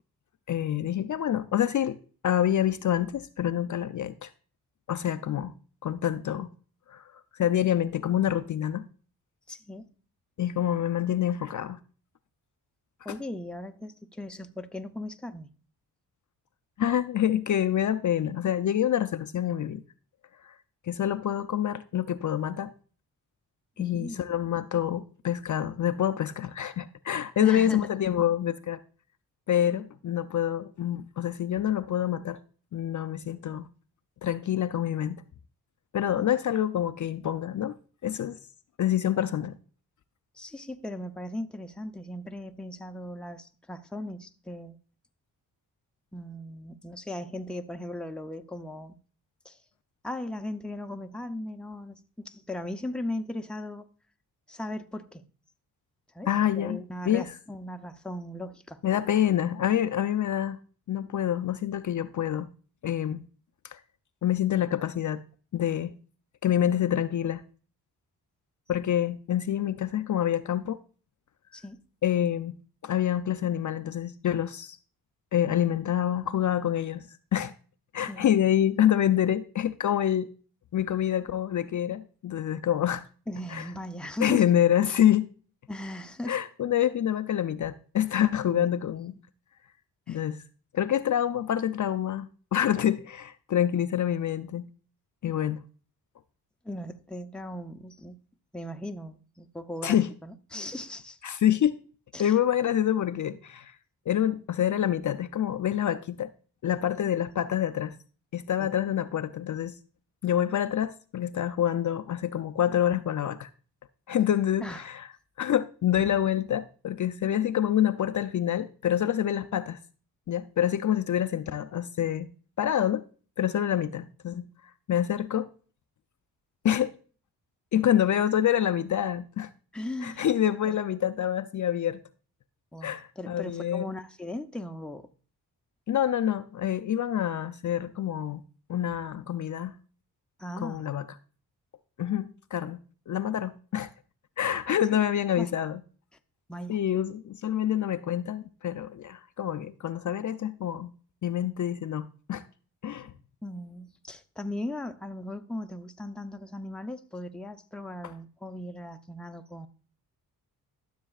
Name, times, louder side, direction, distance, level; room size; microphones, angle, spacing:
voice 1, 0.5-2.0 2.2-4.3 4.9-5.5 5.8-6.5 6.9-7.0 7.3-8.8 10.4-11.8 16.8-19.8 20.4-20.5 20.9-22.7 23.8-28.8 29.5-32.4 32.7-33.6 34.2-35.2 35.9-37.7 38.0-38.4 38.8-39.5 56.3-56.8 57.1-57.3 58.8-60.6 60.9-62.5 62.8-63.2 63.7-63.8 64.2-65.2 65.5-65.9 66.4-67.4 68.7-70.8 72.0-72.6 72.8-74.8 75.3-77.5 77.9-80.3 80.7-83.0 83.5-83.6 84.2-85.3 86.3-89.1 90.1-90.4 90.7-94.7 95.2-95.6 99.8-100.1 101.2-101.8 102.2-103.7 104.1-106.3 106.6-107.9 108.3-109.7 110.2-113.5 114.1-115.0 115.4-119.8 120.3-122.3 122.6-123.0 123.4-124.5 124.9-125.5 126.6-126.9 127.7-129.5 130.0-132.0 132.8-133.9 135.9-138.4 138.7-139.7 140.6-141.0 142.0-143.9 144.4-145.8 146.7-150.9 151.2-152.4 152.8-153.1, left 10 dB, 50° left, 0.5 m, -27 dB
voice 2, 9.5-9.9 13.0-15.5 23.8-24.2 27.4-27.9 29.7-29.8 36.2-36.3 40.3-44.8 46.1-49.0 49.4-49.6 50.0-53.9 54.5-55.3 56.1-56.3 56.5-58.8 71.5-71.9 78.0-78.3 83.3-84.4 84.9-85.0 85.7-86.4 88.5-88.7 90.1-90.2 96.6-98.2 98.5-101.2 102.1-102.4 108.6-108.7 114.6-114.9 129.7-130.2 130.7-130.8 132.7-135.1 140.4-140.9 144.9-145.0 145.4-145.5 146.5-146.8 153.4-159.7, left 1 dB, ahead, 0.7 m, -38 dB
12.5 x 6.8 x 2.4 m
cardioid pair, 55°, 40 cm